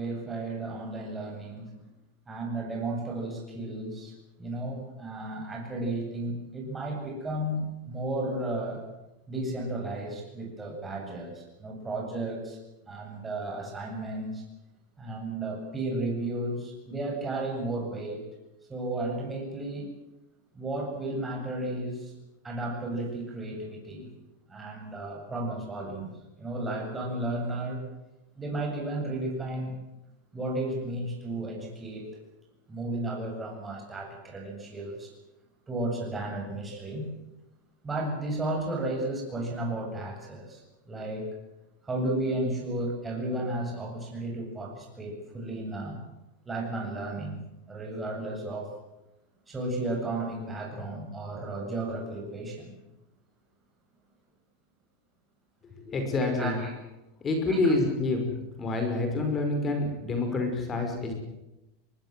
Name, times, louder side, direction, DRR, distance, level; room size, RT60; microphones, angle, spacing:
voice 1, 0.0-1.7 2.3-8.8 9.3-12.6 12.9-14.4 15.0-18.3 18.7-19.9 20.5-22.1 22.4-24.1 24.5-26.1 26.4-27.8 28.4-29.7 30.3-32.1 32.7-35.1 35.7-37.1 37.8-41.3 41.8-46.0 46.4-47.4 47.7-48.7 49.5-52.7 56.2-56.8 57.5-57.7, right 2 dB, 15° right, 0 dB, 8.0 m, -33 dB
voice 2, 55.9-56.6 57.2-58.3 58.6-61.1, left 2 dB, 25° left, 4 dB, 5.6 m, -27 dB
23.0 x 21.0 x 7.7 m, 0.97 s
supercardioid pair, 125°, 0 cm